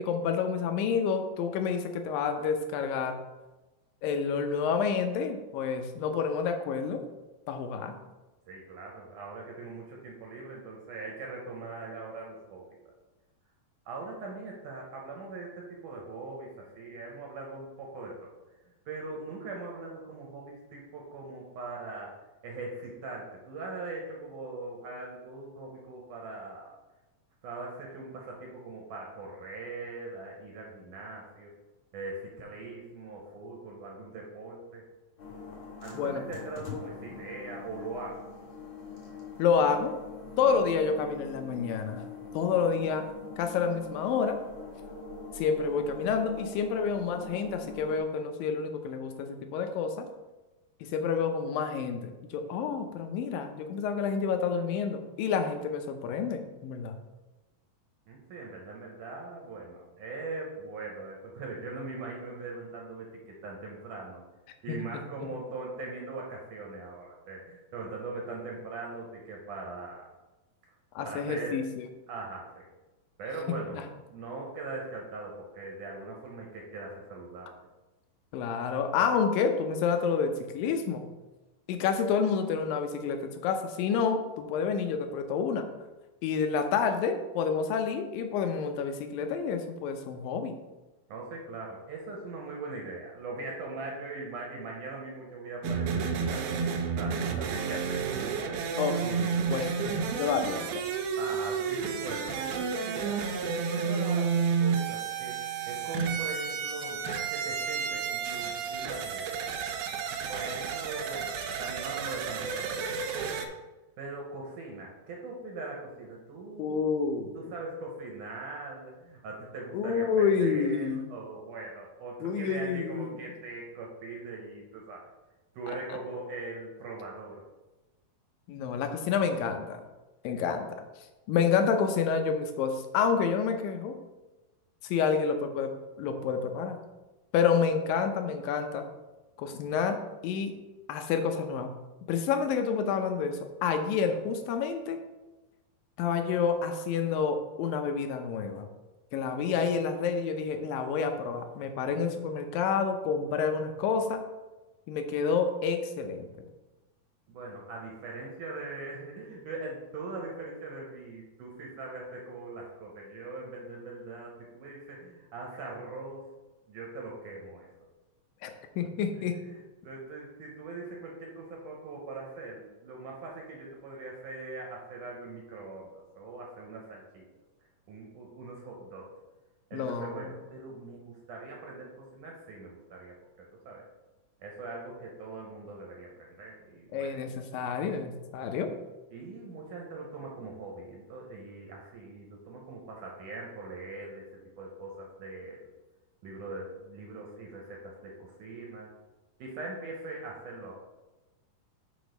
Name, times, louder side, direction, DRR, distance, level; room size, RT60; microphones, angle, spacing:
voice 1, 0.0-3.2 4.0-7.0 7.5-8.0 35.9-36.2 39.4-40.0 40.4-42.1 42.3-43.1 43.4-44.4 45.4-50.1 50.8-57.0 64.7-64.8 65.2-65.3 71.0-71.8 73.7-73.8 78.3-81.1 81.7-85.7 86.2-90.5 98.8-100.8 116.6-117.5 119.7-121.1 122.2-123.2 128.5-129.8 130.2-130.8 131.3-134.0 134.8-136.8 137.3-138.9 139.4-140.5 140.9-141.7 142.1-145.0 146.0-148.7 149.1-154.2 154.9-156.3 168.4-169.3 179.7-180.2 186.9-188.7, left 6 dB, 75° left, 6 dB, 2.3 m, -29 dB
voice 2, 8.5-12.7 13.9-18.3 18.9-22.1 22.4-26.7 27.4-31.5 31.9-34.8 35.8-38.2 58.1-64.2 64.6-70.1 71.0-71.6 72.1-72.7 73.2-77.5 91.1-96.5 97.0-98.3 101.2-107.0 107.3-109.4 110.3-111.3 111.6-113.5 114.0-116.8 117.4-125.1 125.5-127.4 157.3-166.3 166.7-167.7 169.1-177.2 177.9-179.1 179.7-183.8 184.4-187.1 189.1-194.3 194.6-195.6 196.2-198.9 199.4-200.7, right 3 dB, 70° right, -1 dB, 2.2 m, -41 dB
sound 1, 35.2-48.0, left 5 dB, 45° left, 2.0 m, -44 dB
sound 2, 95.6-113.5, right 6 dB, 85° right, 2.6 m, -31 dB
6.3 x 5.0 x 5.1 m, 1.1 s
omnidirectional pair, 4.3 m